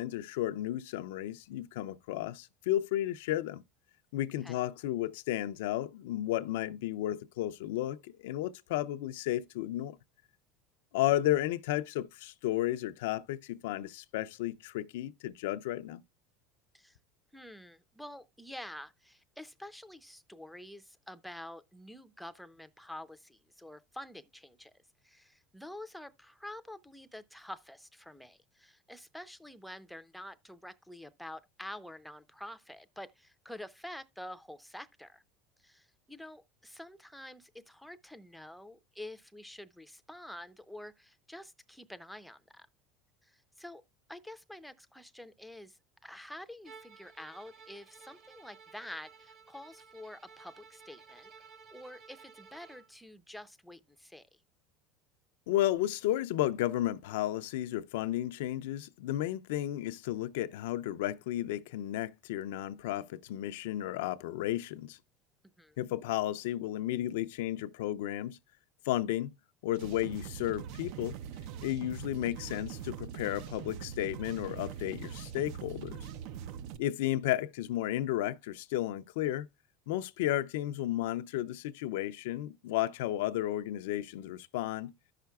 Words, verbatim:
or short news summaries you've come across, feel free to share them. We can Okay. talk through what stands out, what might be worth a closer look, and what's probably safe to ignore. Are there any types of stories or topics you find especially tricky to judge right now? Hmm. Well, yeah, especially stories about new government policies or funding changes. Those are probably the toughest for me, especially when they're not directly about our nonprofit, but could affect the whole sector. You know, sometimes it's hard to know if we should respond or just keep an eye on them. So, I guess my next question is, how do you figure out if something like that calls for a public statement or if it's better to just wait and see? Well, with stories about government policies or funding changes, the main thing is to look at how directly they connect to your nonprofit's mission or operations. Hmm. If a policy will immediately change your programs, funding, or the way you serve people, it usually makes sense to prepare a public statement or update your stakeholders. If the impact is more indirect or still unclear, most P R teams will monitor the situation, watch how other organizations respond,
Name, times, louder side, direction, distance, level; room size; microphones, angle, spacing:
voice 1, 0.0-3.6 4.1-10.0 10.9-16.0 55.5-65.0 65.8-68.4 68.9-69.3 69.6-71.2 71.6-76.1 76.8-79.5 79.9-84.9, left 14 dB, 85° left, 0.4 m, -33 dB
voice 2, 17.3-24.7 25.0-35.2 35.6-42.7 43.2-43.8 44.1-51.3 51.7-54.3 65.6-65.8, left 1 dB, ahead, 0.5 m, -48 dB
Bowed string instrument, 46.6-52.9, right 5 dB, 40° right, 1.4 m, -55 dB
sound 1, 69.7-76.8, right 9 dB, 65° right, 0.5 m, -43 dB
14.0 x 5.7 x 2.3 m
supercardioid pair, 135°, 0 cm